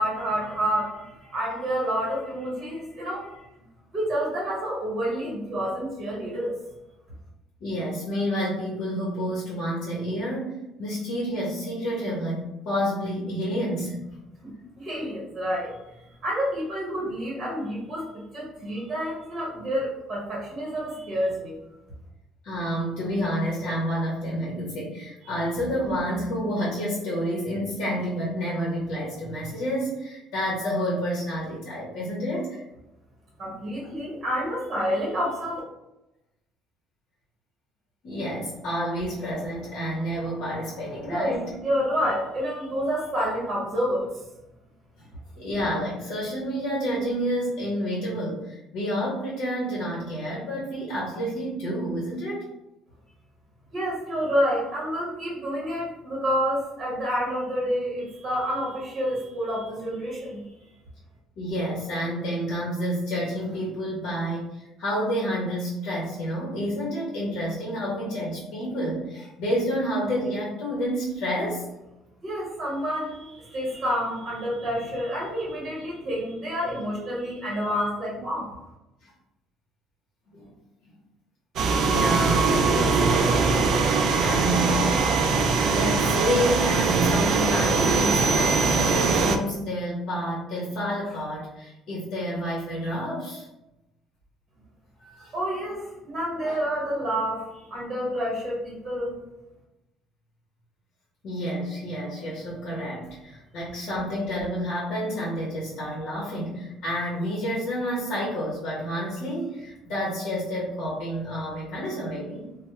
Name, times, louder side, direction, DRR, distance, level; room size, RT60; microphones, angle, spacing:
voice 1, 0.0-3.5 3.9-6.5 14.4-14.5 14.8-18.1 18.3-21.5 33.4-35.6 41.0-44.2 53.7-60.4 72.2-78.5 95.3-99.2, equal, 30° right, -4 dB, 0.9 m, -29 dB
voice 2, 7.6-14.0 22.4-32.6 38.0-41.5 45.0-45.1 45.3-52.4 61.4-71.6 79.0-79.1 80.3-80.5 81.7-85.0 85.7-93.5 95.0-95.3 96.4-96.6 101.2-112.4, equal, 60° left, -5 dB, 0.8 m, -29 dB
sound 1, 81.6-89.4, right 4 dB, 55° right, 0.3 m, -22 dB
3.0 x 2.0 x 2.8 m, 0.94 s
cardioid pair, 135°, 0 cm